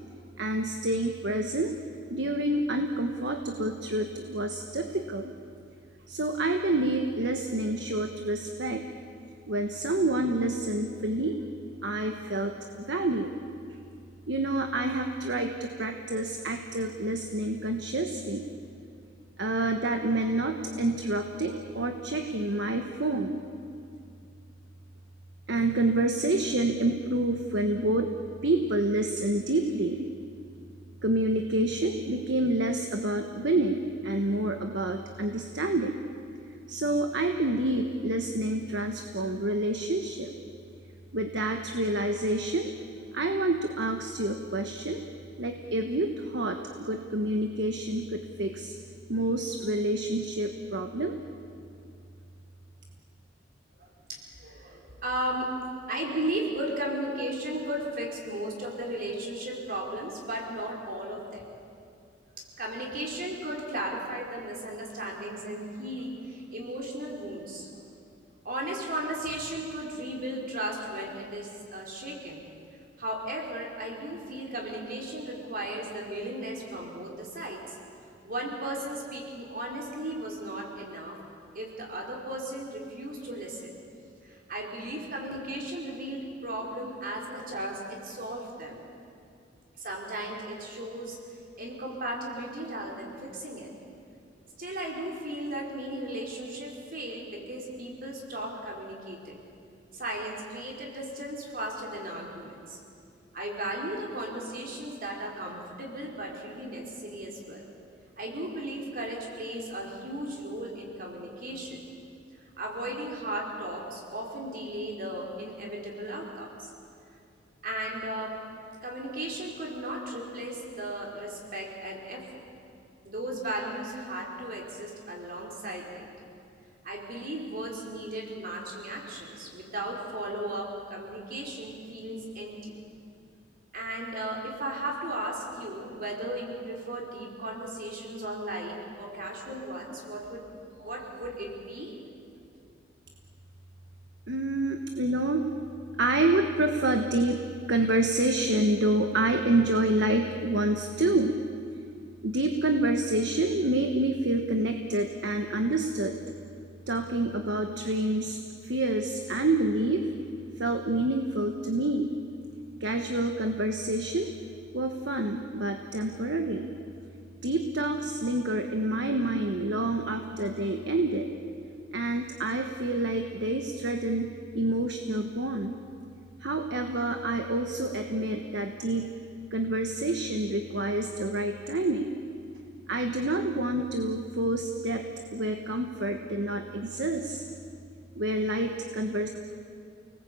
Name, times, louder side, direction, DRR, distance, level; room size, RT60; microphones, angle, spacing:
voice 1, 0.4-1.7 2.1-5.3 6.1-8.9 9.5-11.4 11.8-13.3 14.3-18.5 19.4-23.4 25.5-28.2 28.4-30.1 31.0-36.0 36.7-40.3 41.1-42.7 43.1-45.0 45.4-48.7 49.1-51.1 144.3-145.5 146.0-147.4 147.7-151.4 152.2-156.2 156.9-160.0 160.6-162.1 162.8-164.3 164.7-166.7 167.4-171.3 171.9-175.8 176.4-179.1 179.5-182.1 182.9-187.4 188.1-189.3, right 2 dB, 65° right, 5 dB, 1.4 m, -28 dB
voice 2, 53.8-55.5 55.9-61.5 62.4-67.7 68.5-72.4 73.0-77.8 78.2-81.2 81.5-83.7 84.2-88.9 89.8-91.2 91.6-93.7 94.6-99.4 99.9-102.8 103.3-107.6 108.2-111.8 112.6-116.7 117.6-118.4 118.8-122.2 123.0-126.0 126.8-132.8 133.7-140.4 140.7-141.9, right 1 dB, 50° right, -1 dB, 5.1 m, -36 dB
29.0 x 19.5 x 8.6 m, 2.4 s
head